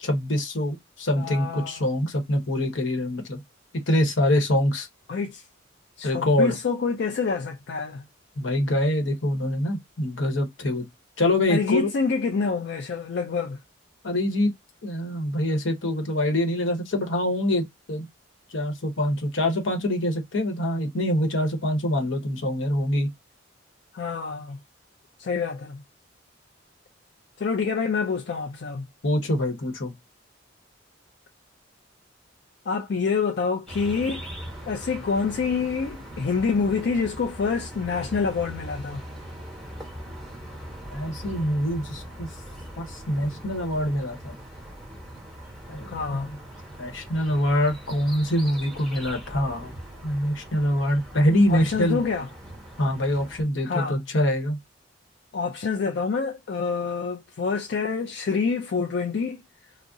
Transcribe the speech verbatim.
छब्बीस सौ समथिंग कुछ हाँ सॉन्ग्स अपने पूरे करियर में, मतलब इतने सारे सॉन्ग्स भाई, रिकॉर्ड। छब्बीस सौ कोई कैसे जा सकता है? भाई गाए देखो उन्होंने ना, गजब थे वो। चलो मैं एक अरिजीत और। सिंह के कितने होंगे श- लगभग? अरिजीत अ, भाई ऐसे तो मतलब आइडिया नहीं लगा सकते, बट हाँ होंगे चार सौ पाँच सौ, चार सौ पाँच सौ नहीं कह सकते, बट हाँ इतने ही होंगे, चार सौ पाँच सौ मान लो तुम, सॉन्ग यार होंगे ही। हाँ सही बात है। चलो ठीक है भाई, मैं पूछता हूँ आपसे अब। पूछो भाई पूछो। आप ये बताओ कि ऐसी कौन सी हिंदी मूवी थी जिसको फर्स्ट नेशनल अवार्ड मिला था? ऐसी मूवी जिसको फर्स्ट नेशनल अवार्ड मिला था? हाँ। नेशनल अवार्ड कौन सी मूवी को मिला था? नेशनल अवार्ड, पहली ऑप्शंस नेशनल। दूं क्या? हाँ भाई ऑप्शन देते तो हाँ, अच्छा रहेगा। ऑप्शंस देता हूँ मैं। फर्स्ट है श्री फोर ट्वेंटी।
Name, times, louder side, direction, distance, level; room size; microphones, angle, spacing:
voice 1, 0.0-3.4 3.9-4.9 6.0-6.6 8.4-10.9 11.2-11.9 14.0-14.5 14.8-18.1 18.5-23.1 29.0-29.9 40.9-42.3 42.8-44.4 45.7-46.3 46.8-49.7 50.0-52.0 52.8-54.6, left 1 dB, 70° left, 0.9 m, -25 dB
voice 2, 1.1-1.8 5.1-5.4 6.0-8.0 11.5-13.6 23.9-24.6 25.2-25.8 27.4-28.9 32.7-34.3 34.7-39.0 45.9-46.4 51.5-52.3 53.7-54.0 55.3-59.4, left 5 dB, 55° left, 0.4 m, -27 dB
sound 1, 33.7-53.4, equal, ahead, 1.1 m, -41 dB
2.6 x 2.0 x 3.5 m
head